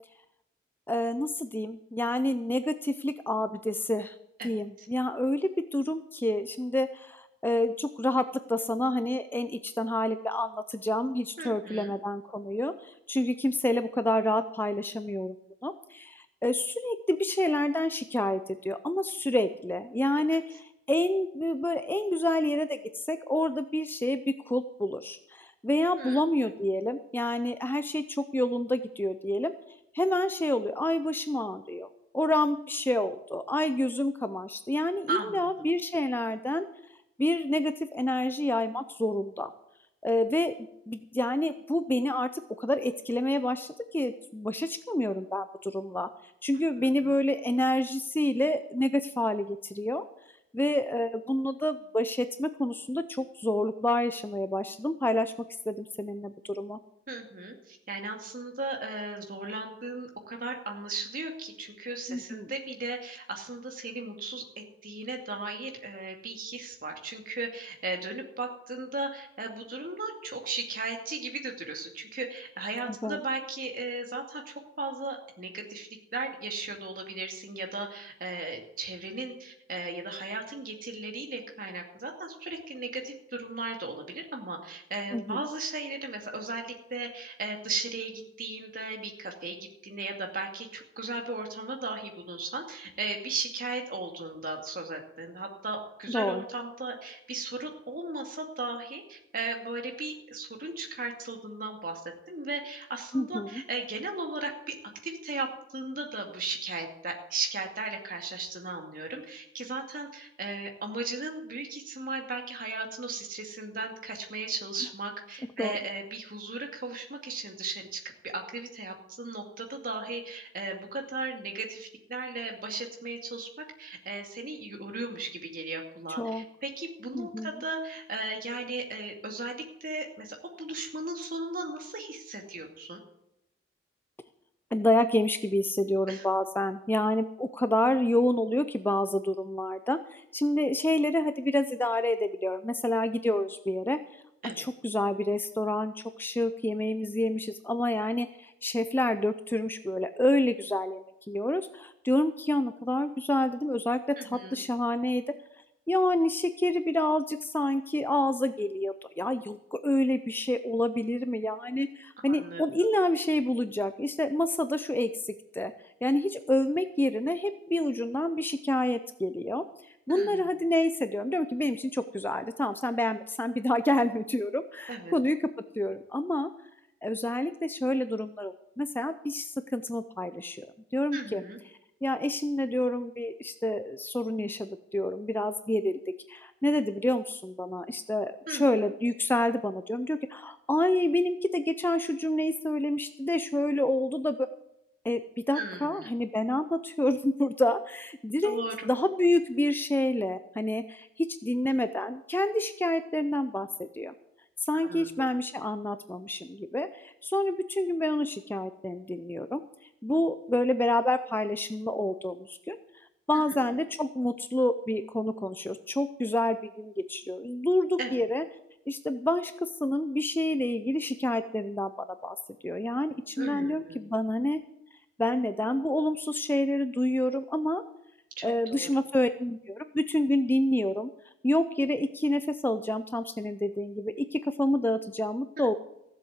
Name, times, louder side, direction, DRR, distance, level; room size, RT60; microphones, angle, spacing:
voice 1, 0.9-4.1 4.4-15.3 15.6-29.5 29.9-31.9 32.1-36.7 37.2-39.5 40.0-40.5 40.9-46.1 46.4-50.0 50.5-55.3 55.7-56.8 62.1-62.5 72.9-73.2 85.1-85.4 96.1-96.4 103.1-103.6 115.6-115.8 126.2-126.4 127.1-127.6 134.7-144.0 144.6-155.2 155.9-165.7 166.0-169.6 170.1-175.4 175.8-176.5 177.0-180.7 180.9-181.4 182.0-185.9 186.3-194.5 195.0-195.2 195.5-204.1 204.6-209.6 210.0-212.8 213.3-218.4 218.9-221.9 222.2-222.3 222.6-224.6 225.2-227.8 228.4-231.1 231.4-235.7, left 1 dB, 10° left, 11 dB, 0.5 m, -28 dB
voice 2, 11.4-11.9 26.0-26.2 35.1-35.5 46.7-47.1 57.1-64.4 64.8-89.6 89.8-102.0 102.3-104.7 105.0-105.5 105.7-123.5 123.8-133.0 136.1-136.3 144.4-144.6 154.2-154.6 162.3-162.6 170.1-170.5 174.9-175.1 181.1-181.6 188.5-188.9 195.5-196.1 198.4-198.9 204.7-205.3 213.6-213.8 218.0-218.1 223.4-224.0 228.4-228.9, right 3 dB, 50° right, 4 dB, 2.3 m, -36 dB
15.0 x 7.6 x 8.0 m, 0.79 s
head